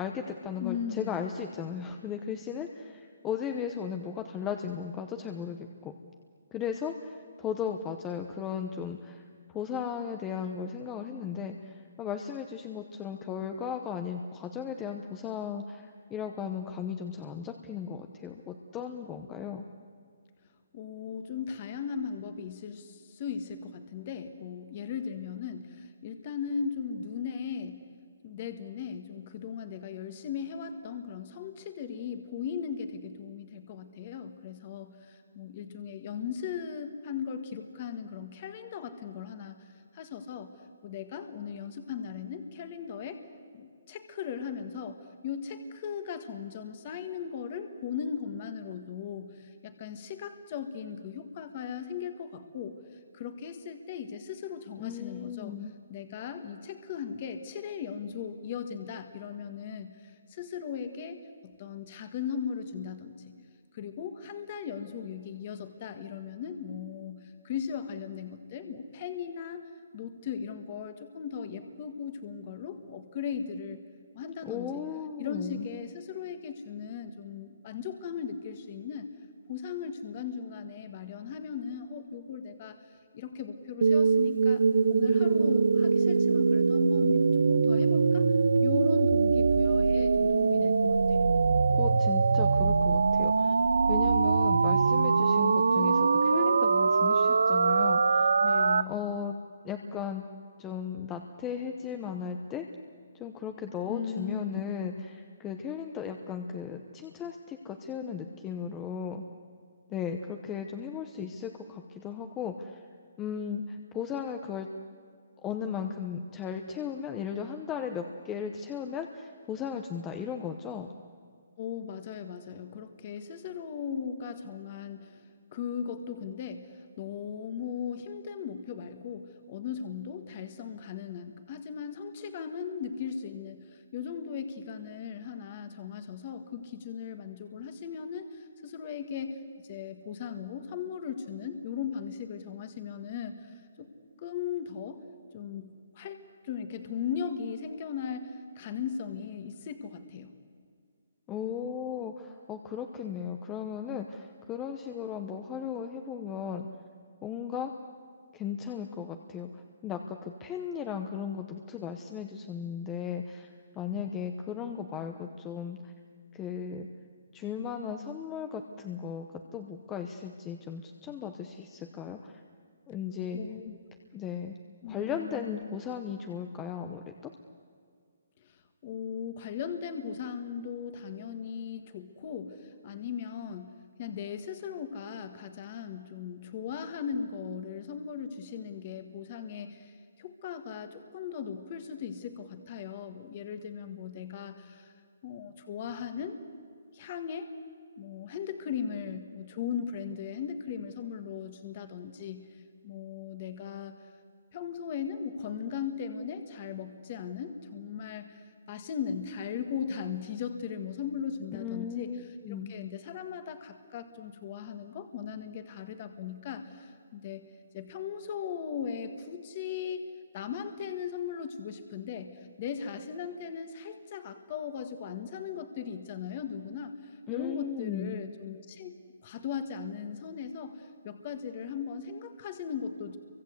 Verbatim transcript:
알게 됐다는 걸 제가 알 음. 수 있잖아요. 근데 글씨는 어제에 비해서 오늘 뭐가 달라진 건가도 잘 모르겠고. 그래서 더더욱 맞아요. 그런 좀 보상에 대한 걸 생각을 했는데 아 말씀해 주신 것처럼 결과가 아닌 과정에 대한 보상이라고 하면 감이 좀 잘 안 잡히는 것 같아요. 어떤 건가요? 어 좀 다양한 방법이 있을 수 있을 것 같은데 뭐 예를 들면은 일단은 좀 눈에 좀 내 눈에 좀 그동안 내가 열심히 해 왔던 그런 성취들이 보이는 게 되게 도움이 될 것 같아요. 그래서 뭐 일종의 연습한 걸 기록하는 그런 캘린더 같은 걸 하나 하셔서 뭐 내가 오늘 연습한 날에는 캘린더에 체크를 하면서 요 체크가 점점 쌓이는 거를 보는 것만으로도 약간 시각적인 그 효과가 생길 것 같고 그렇게 했을 때 이제 스스로 정하시는 거죠. 음. '내가 이 체크한 게 칠 일 연속 이어진다.' 이러면은 스스로에게 어떤 작은 선물을 준다든지 그리고 한 달 연속 이게 이어졌다 이러면은 뭐 글씨와 관련된 것들 뭐 펜이나 노트 이런 걸 쪼끔 더 예쁘고 좋은 걸로 업그레이드를 뭐 한다든지 이런 오. 식의 스스로에게 주는 좀 만족감을 느낄 수 있는 보상을 중간중간에 마련하면은 '어 요걸 내가 이렇게 목표로 세웠으니까 오늘 하루 하기 싫지만 그래도 한번 쪼끔 더 해 볼까?' 요런 동기부여에 좀 도움이 될 것 같아요. 어 진짜 그럴 것 같아요. 왜냐면 말씀해 주신 것 중에서 그 캘린더 말씀해 주셨잖아요. 네. 어 약간 좀 나태해질만 할 때 좀 그렇게 넣어 음. 주면은 그 캘린더 약간 그 칭찬 스티커 채우는 느낌으로 네 그렇게 좀 해 볼 수 있을 것 같기도 하고 음 보상을 그걸 어느 만큼 잘 채우면 예를 들어 한 달에 몇 개를 채우면 보상을 준다 이런 거죠? 어 맞아요, 맞아요. 그렇게 스스로가 정한 그것도 근데 너무 힘든 목표 말고 어느 정도 달성 가능한 하지만 성취감은 느낄 수 있는 요 정도의 기간을 하나 정하셔서 그 기준을 만족을 하시면은 스스로에게 이제 보상으로 선물을 주는 요런 방식을 정하시면은 쪼끔 더 좀 활 좀 이렇게 동력이 생겨날 가능성이 있을 것 같아요. 오. 어 그렇겠네요. 그러면은 그런 식으로 한번 활용을 해 보면 뭔가 괜찮을 것 같아요. 근데 아까 그 펜이랑 그런 거 노트 말씀해 주셨는데 만약에 그런 거 말고 좀 그 줄 만한 선물 같은 거가 또 뭐가 있을지 좀 추천받을 수 있을까요? 왠지 오. 네. 관련된 음. 보상이 좋을까요 아무래도? 어 관련된 보상도 당연히 좋고 아니면 그냥 내 스스로가 가장 좀 좋아하는 거를 선물을 주시는 게 보상의 효과가 쪼끔 더 높을 수도 있을 것 같아요. 뭐 예를 들면 뭐 내가 어 좋아하는 향의 뭐 핸드크림을 뭐 좋은 브랜드의 핸드크림을 선물로 준다든지 뭐 내가 평소에는 뭐 건강 때문에 잘 먹지 않은 정말 맛있는 달고 단 디저트를 뭐 선물로 준다든지 음. 이렇게 근데 사람마다 각각 좀 좋아하는 거 원하는 게 다르다 보니까 근데 이제 평소에 굳이 남한테는 선물로 주고 싶은데 내 자신한테는 살짝 아까워 가지고 안 사는 것들이 있잖아요 누구나. 요런 음. 것들을 좀 신 과도하지 않은 선에서 몇 가지를 한번 생각하시는 것도 좀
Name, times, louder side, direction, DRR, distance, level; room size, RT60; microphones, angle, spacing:
voice 1, 0.0-5.9 6.5-9.2 9.5-19.7 54.8-55.7 74.4-75.7 91.8-93.5 93.9-98.3 98.9-99.4 99.6-100.2 100.6-102.7 103.1-109.2 109.9-112.8 113.2-114.7 115.4-120.9 151.3-156.7 157.2-157.7 158.3-165.9 166.3-166.9 167.3-172.4 172.9-173.4 174.1-174.6 174.9-177.3 211.5-212.7 227.3-228.2, left 7 dB, 15° left, 5 dB, 0.9 m, -36 dB
voice 2, 0.6-1.2 20.7-27.8 28.2-39.7 39.9-40.5 40.8-43.2 43.5-55.6 55.9-63.3 63.7-73.8 74.1-74.8 75.2-79.1 79.5-88.3 88.6-91.2 98.4-99.0 103.9-104.6 121.6-125.3 125.5-139.4 139.7-143.9 144.2-145.0 145.3-150.3 173.3-173.8 174.8-175.6 178.4-183.7 184.0-194.9 195.2-196.4 196.9-197.5 198.0-204.0 204.5-212.1 212.5-217.5 217.7-229.0 229.2-233.2, left 7 dB, 30° left, 8 dB, 1.6 m, -38 dB
sound 1, 83.8-98.8, right 4 dB, 90° right, 0.9 m, -23 dB
29.0 x 24.0 x 8.1 m, 2.1 s
hypercardioid pair, 170°, 0 cm